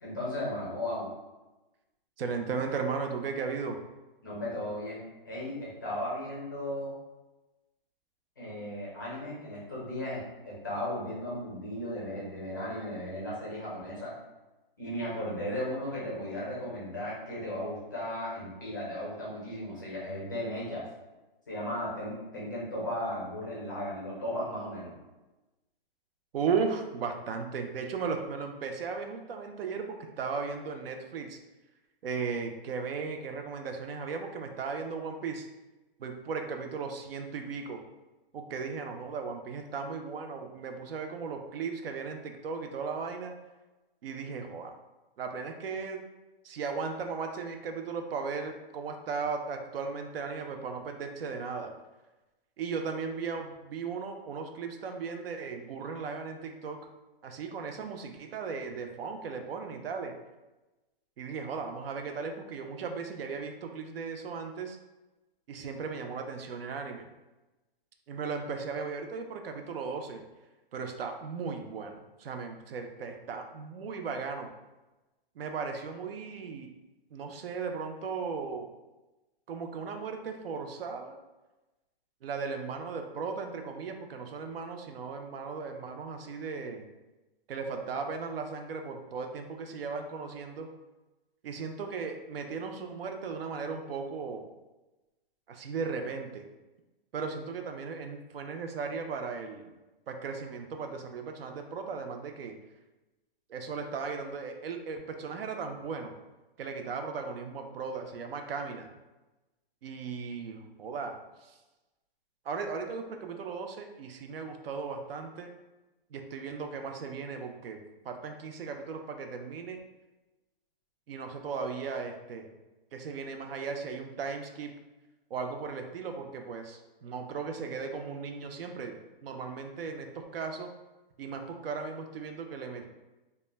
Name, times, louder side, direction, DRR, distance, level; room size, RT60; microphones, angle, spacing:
voice 1, 0.0-1.1 4.2-6.9 8.4-14.1 14.8-20.8 21.5-24.9, left 1 dB, 20° left, -6 dB, 0.4 m, -36 dB
voice 2, 2.2-3.8 26.3-31.4 32.0-35.5 36.0-37.8 38.3-43.3 44.0-44.7 45.2-46.0 46.4-51.7 52.6-56.8 57.2-60.1 61.2-64.8 65.5-67.1 68.1-70.2 70.7-74.5 75.4-76.7 77.1-78.7 79.5-81.2 82.2-86.8 87.5-90.7 91.4-94.5 95.5-96.5 97.1-99.7 100.1-102.6 103.5-106.1 106.6-108.9 109.8-111.6 112.4-115.5 116.1-119.8 121.1-122.6 122.9-124.7 125.3-130.7 131.2-132.9, right 5 dB, 75° right, 5 dB, 0.5 m, -36 dB
2.1 x 2.0 x 3.1 m, 1.1 s
hypercardioid pair, 175°, 29 cm